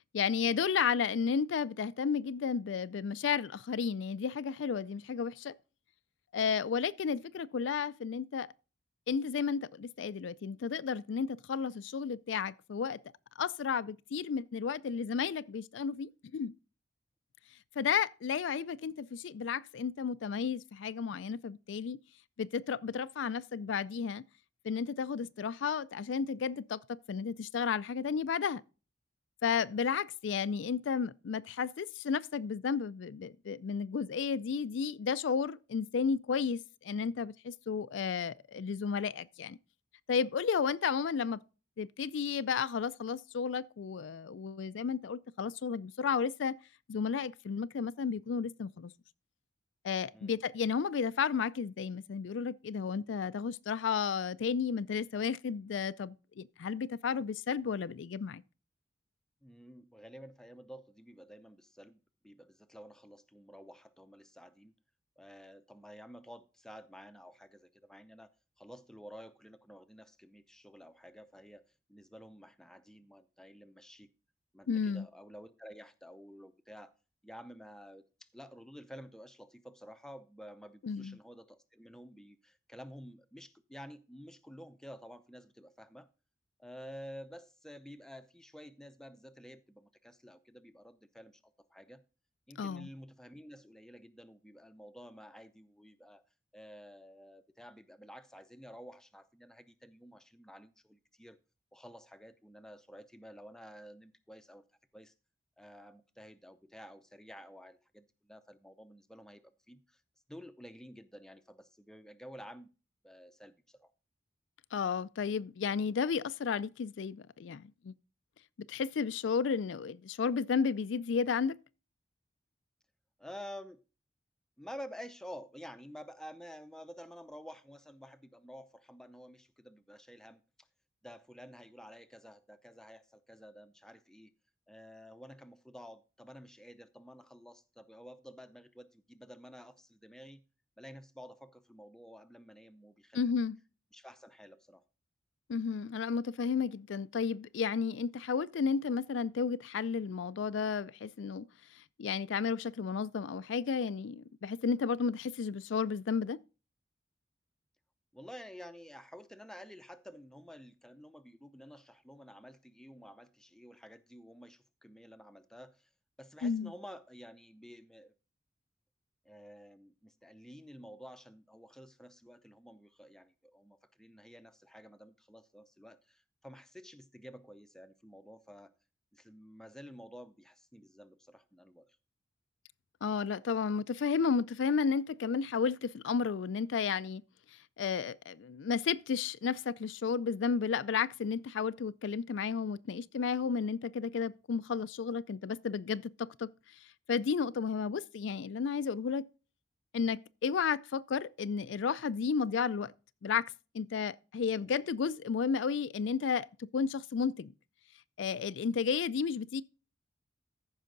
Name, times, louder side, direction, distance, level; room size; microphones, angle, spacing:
voice 1, 0.1-5.5 6.3-8.5 9.1-13.0 13.4-16.6 17.8-22.0 22.4-24.2 24.6-28.6 29.4-39.6 40.1-41.4 41.8-46.6 46.9-48.9 49.8-58.4 74.7-75.1 80.8-81.2 92.6-92.9 114.7-117.9 118.7-121.6 143.1-143.6 145.5-151.5 151.8-156.4 166.4-166.7 183.0-187.2 187.8-196.5 197.1-199.3 199.9-202.9 203.2-207.5 208.2-209.6, left 6 dB, 80° left, 0.4 m, -33 dB
voice 2, 59.4-64.7 65.2-71.6 71.9-74.1 74.5-76.9 77.2-86.1 86.6-92.0 92.5-96.2 96.5-101.4 101.7-104.6 104.9-105.1 105.6-110.0 110.3-112.7 113.0-113.9 123.2-123.8 124.6-130.4 131.0-134.3 134.7-140.4 140.8-143.3 143.9-144.8 158.1-165.9 166.2-168.1 169.2-178.7 179.1-181.9 204.6-204.9, equal, 5° left, 0.6 m, -51 dB
14.0 x 5.6 x 3.9 m
head